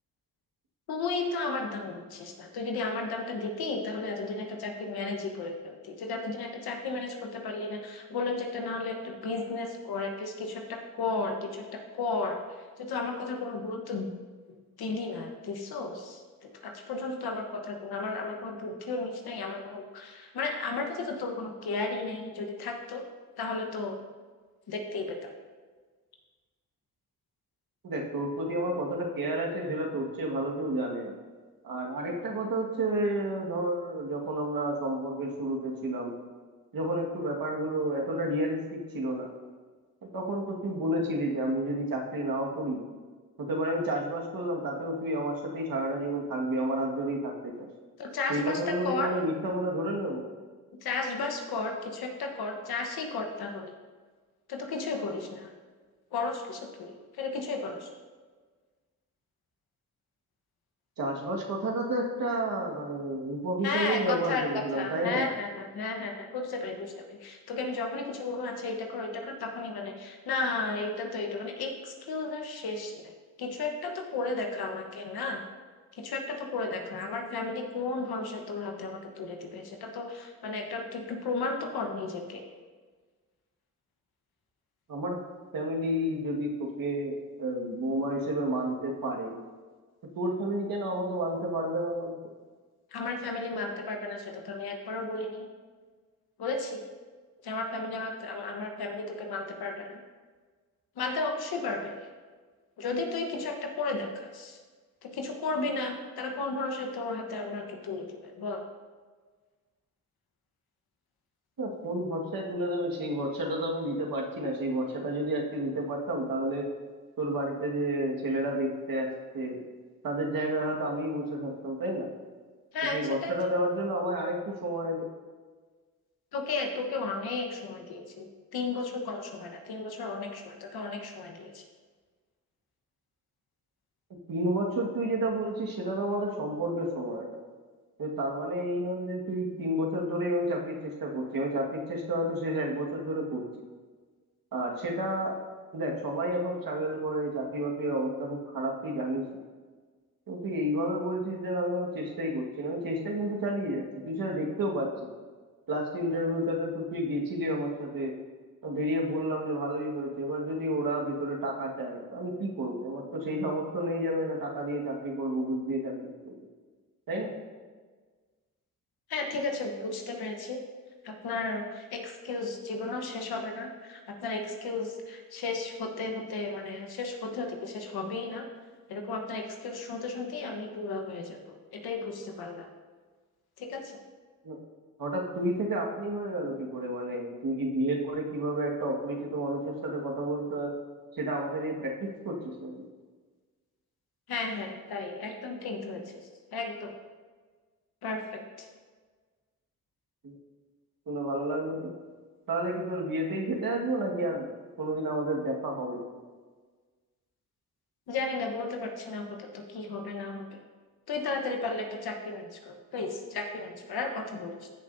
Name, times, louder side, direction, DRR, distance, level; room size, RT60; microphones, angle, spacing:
voice 1, 0.9-12.4 12.8-14.1 14.8-16.2 16.6-23.0 23.4-24.0 24.7-25.4 48.0-49.1 50.8-53.7 54.5-55.5 56.1-57.9 63.6-73.1 73.4-75.4 76.0-82.4 92.9-95.5 96.4-96.8 97.4-100.0 101.0-102.0 102.8-104.6 105.0-108.6 122.7-123.3 126.3-128.3 128.5-131.6 169.1-170.6 171.0-178.4 178.9-182.7 183.6-183.9 194.3-196.2 196.5-196.9 198.0-198.7 208.1-210.5 211.1-214.6, left 3 dB, 85° left, 3 dB, 1.2 m, -34 dB
voice 2, 27.8-31.1 31.6-36.2 36.7-39.3 40.1-42.8 43.4-47.7 48.3-50.3 61.0-65.3 84.9-85.2 85.5-89.4 90.2-92.2 111.6-116.7 117.2-119.6 120.0-122.1 122.9-125.1 134.3-137.3 138.0-143.4 144.5-145.4 145.7-149.2 150.3-155.1 155.7-158.2 158.6-166.4 167.1-167.3 184.4-184.6 185.0-190.7 191.1-192.9 200.2-200.4 201.1-201.9 202.5-204.5 204.8-206.1, right 1 dB, 65° right, -1 dB, 1.8 m, -31 dB
14.0 x 6.9 x 2.7 m, 1.4 s
cardioid pair, 50°, 36 cm